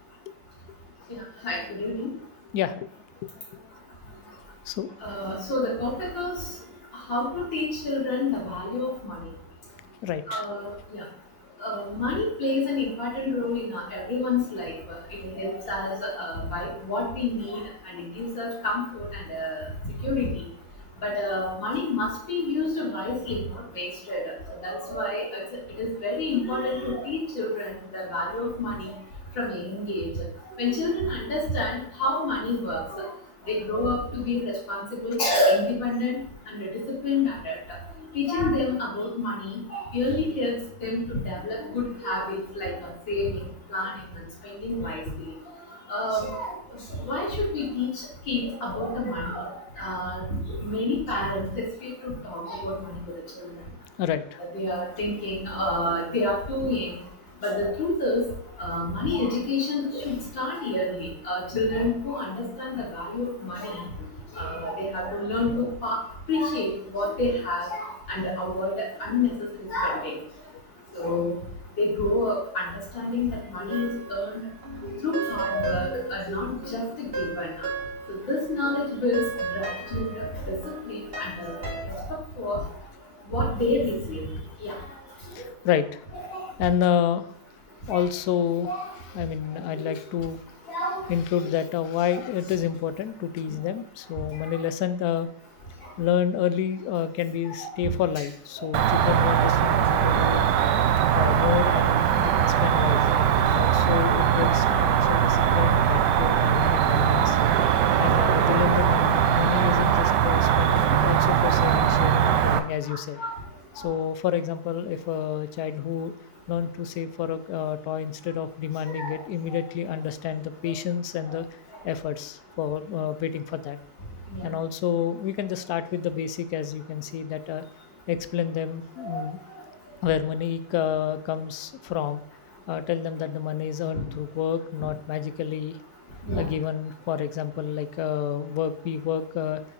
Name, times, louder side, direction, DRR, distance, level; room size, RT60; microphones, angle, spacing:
voice 1, 1.4-2.1 5.0-6.5 7.1-9.2 10.3-11.0 11.6-14.7 15.2-19.6 20.0-20.3 21.0-23.4 23.7-24.3 24.6-25.4 25.8-28.9 29.4-30.1 30.6-33.1 33.5-36.2 36.5-36.7 37.0-37.5 38.1-39.6 39.9-40.5 40.8-43.4 43.7-43.9 44.6-45.3 45.9-46.5 47.0-47.9 48.3-49.5 49.8-50.2 50.6-53.0 54.5-57.0 57.4-58.2 58.6-63.9 64.4-66.0 66.3-69.4 69.7-70.1 70.9-71.3 71.8-74.5 74.8-77.5 78.1-80.6 80.9-81.6 81.9-82.0 82.4-82.6 83.3-84.2 84.6-84.7 86.1-86.4 87.9-88.0 88.7-88.9 90.7-91.0 97.6-97.7 100.7-100.9 112.9-113.3 113.8-113.9 118.9-119.1 124.3-124.4 129.0-129.2 136.2-136.4, left 2 dB, 60° left, -6 dB, 4.1 m, -28 dB
voice 2, 2.5-2.9 3.2-3.3 3.6-3.7 4.7-4.9 10.0-10.4 54.0-54.4 63.7-63.8 85.3-86.0 86.6-87.3 87.9-88.7 89.1-90.4 91.1-95.3 96.0-100.4 101.1-107.4 108.0-113.2 113.8-116.1 116.5-121.5 121.8-123.8 124.4-127.6 128.1-129.4 130.0-132.2 132.7-135.8 136.4-139.6, left 9 dB, 85° left, 12 dB, 0.8 m, -29 dB
sound 1, 73.7-74.4 74.6-78.4 78.6-81.8, right 3 dB, 30° right, 1.8 m, -35 dB
Cricket, 98.7-112.6, right 9 dB, 70° right, 1.1 m, -21 dB
9.7 x 4.3 x 4.1 m, 0.66 s
omnidirectional pair, 2.2 m